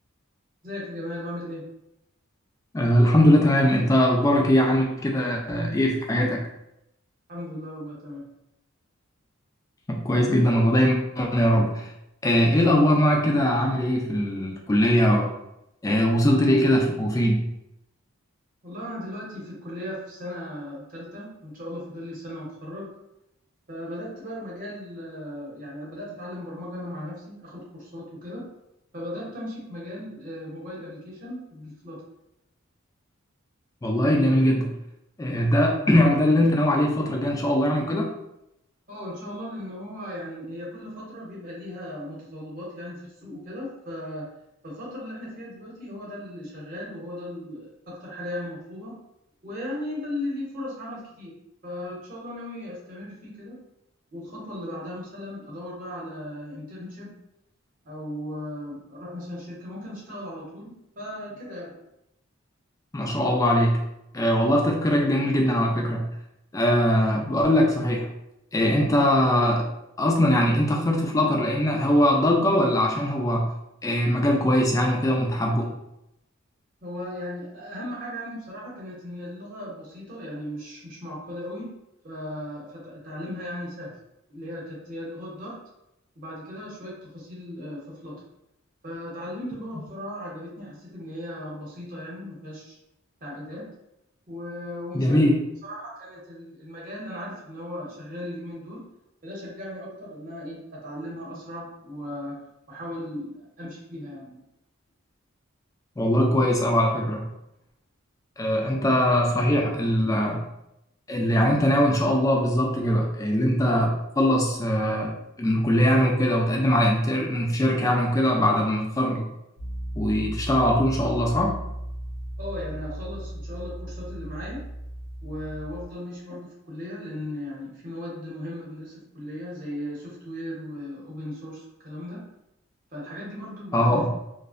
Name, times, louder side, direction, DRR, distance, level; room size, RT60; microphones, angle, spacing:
voice 1, 0.6-1.7 7.3-8.3 18.6-23.0 23.7-28.5 28.9-32.0 38.9-44.3 44.6-49.0 49.4-51.3 51.6-53.6 54.1-57.2 57.8-61.8 76.8-81.8 82.0-84.0 84.3-85.6 86.1-88.2 88.8-92.8 93.2-93.7 94.3-95.2 95.6-98.8 99.2-104.4 122.4-124.6 125.2-132.2 132.9-134.1, left 1 dB, 40° right, -5 dB, 0.8 m, -37 dB
voice 2, 2.7-6.4 9.9-11.9 12.2-15.3 15.8-17.5 33.8-34.8 35.2-38.1 62.9-63.8 64.1-66.1 66.5-68.1 68.5-69.7 70.0-73.5 73.8-75.7 94.9-95.3 106.0-107.3 108.4-110.4 111.1-115.1 115.4-119.3 120.0-121.6 133.7-134.1, equal, 15° left, 0 dB, 0.3 m, -21 dB
Piano, 119.6-125.9, right 1 dB, 85° right, 0.7 m, -35 dB
2.5 x 2.0 x 2.4 m, 0.85 s
head